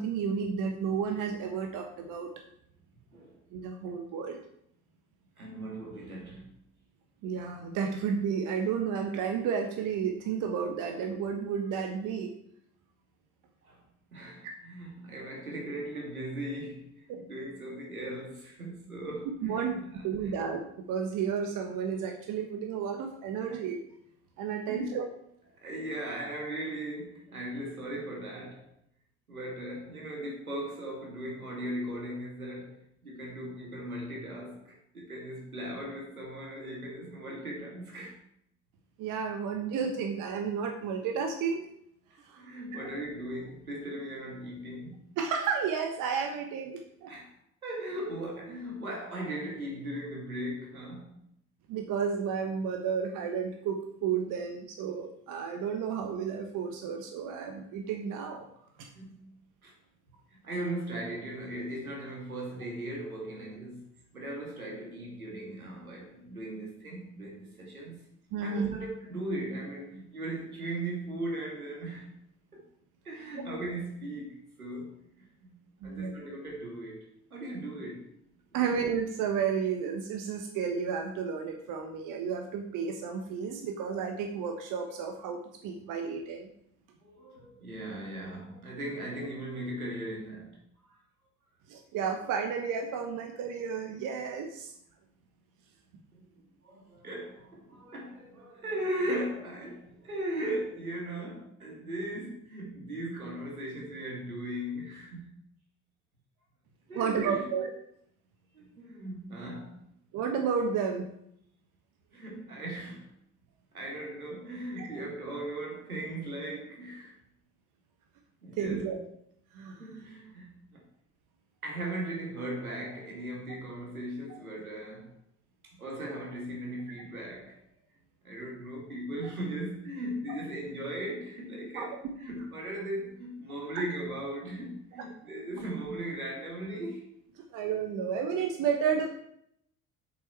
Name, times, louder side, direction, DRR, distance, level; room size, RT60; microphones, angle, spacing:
voice 1, 0.0-2.3 3.5-4.4 7.2-12.3 14.4-14.5 17.1-17.2 19.4-19.7 20.0-23.8 24.4-25.1 39.0-41.6 42.3-42.4 45.2-47.1 51.7-58.5 58.8-58.9 68.3-68.8 75.8-76.1 78.5-86.5 91.7-94.7 106.9-107.7 110.1-111.0 114.8-114.9 118.6-119.0 119.5-119.8 130.3-130.4 131.7-131.9 133.7-133.9 137.5-139.1, right 6 dB, 45° right, 4 dB, 1.3 m, -32 dB
voice 2, 5.4-6.5 13.6-20.5 24.7-25.0 25.6-28.7 29.3-38.2 42.3-45.2 47.1-47.3 47.6-51.3 58.9-59.2 59.6-59.7 60.4-68.1 68.4-72.2 72.5-72.6 73.0-75.0 75.4-78.1 78.5-78.7 87.0-91.0 96.1-96.2 96.6-105.4 106.9-107.5 108.5-109.9 112.1-113.1 113.7-117.1 118.4-118.9 119.8-120.9 121.6-125.1 125.6-127.6 128.2-137.1, right 1 dB, 80° right, -1 dB, 2.3 m, -38 dB
8.3 x 7.2 x 4.5 m, 0.71 s
figure-of-eight pair, 60°, 43 cm